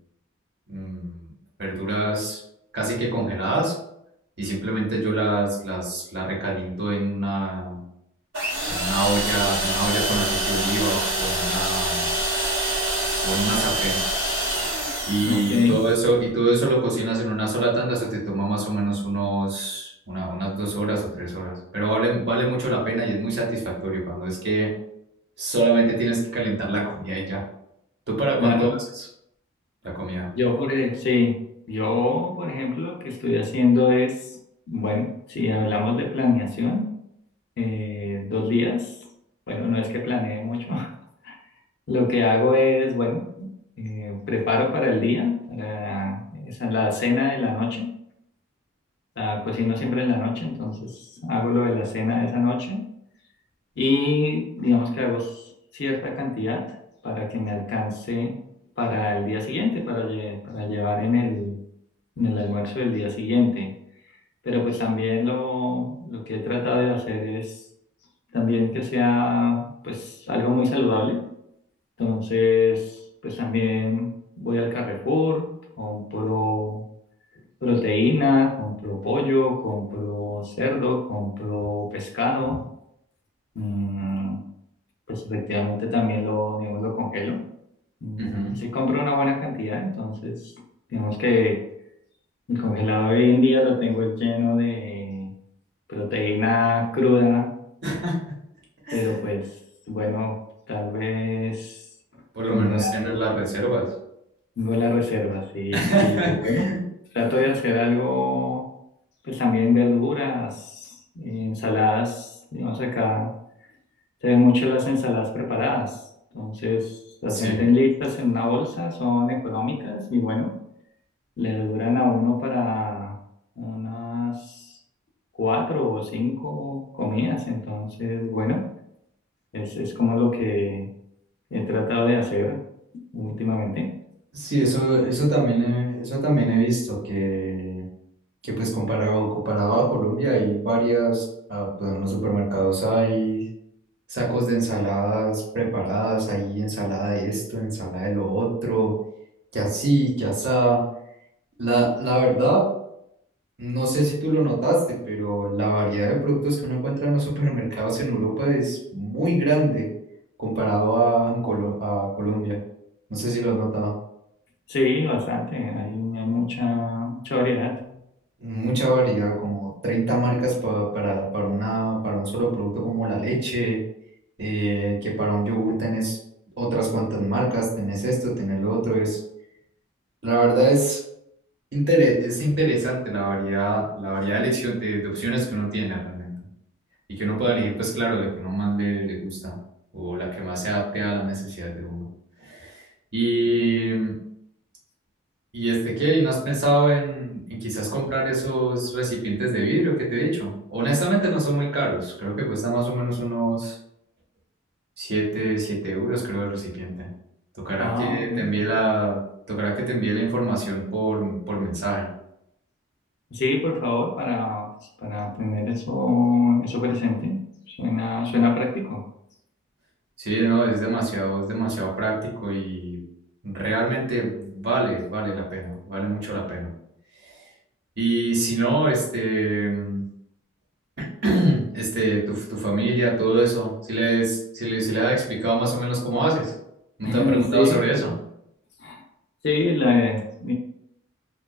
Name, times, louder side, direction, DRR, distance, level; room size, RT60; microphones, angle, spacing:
voice 1, 0.7-1.3 1.6-2.4 2.7-3.7 4.4-7.8 8.7-12.1 13.2-14.0 14.4-14.6 15.1-24.7 25.4-27.4 28.1-28.7 28.9-29.1 29.9-30.3 88.2-88.6 97.8-98.1 98.9-99.2 102.3-103.8 105.7-106.8 107.4-107.5 117.3-117.7 134.3-137.9 138.4-143.4 144.1-148.9 149.5-150.8 151.6-152.7 153.6-159.9 160.4-162.6 163.1-163.9 168.4-173.8 174.4-176.2 176.6-179.2 180.2-181.0 181.7-186.3 187.1-189.6 189.9-192.1 192.4-192.8 193.1-194.2 195.5-203.8 205.0-207.1 207.6-209.2 209.5-212.1 220.2-223.0 223.4-226.7 228.0-230.0 231.0-236.5 237.0-238.1, right 2 dB, 55° right, -2 dB, 0.8 m, -24 dB
sound 1, 8.3-16.0, right 1 dB, 85° right, 1.1 m, -26 dB
voice 2, 15.2-15.8 28.4-28.8 30.4-31.4 31.7-34.3 34.7-36.9 37.6-38.9 39.5-40.9 41.2-41.4 41.9-43.5 43.8-47.9 49.2-52.8 53.8-55.4 55.7-56.7 57.0-58.4 58.8-61.6 62.2-63.7 64.4-67.6 68.3-71.2 72.0-74.1 74.4-75.5 75.8-76.8 77.6-82.6 83.6-84.4 85.1-87.4 88.0-90.4 90.9-91.6 92.5-95.3 95.9-97.5 98.9-99.5 99.9-100.4 100.7-101.8 102.5-103.2 104.6-106.6 107.1-108.7 109.2-113.3 114.2-116.0 116.3-120.6 121.4-123.2 123.6-124.7 125.4-128.6 129.5-130.9 131.5-132.6 133.1-133.9 164.7-167.8 207.8-208.6 213.3-214.7 215.0-217.4 217.7-219.0 237.0-238.2 238.8-239.0 239.4-240.5, left 3 dB, 55° left, 1 dB, 0.4 m, -24 dB
2.6 x 2.3 x 2.2 m, 0.76 s
head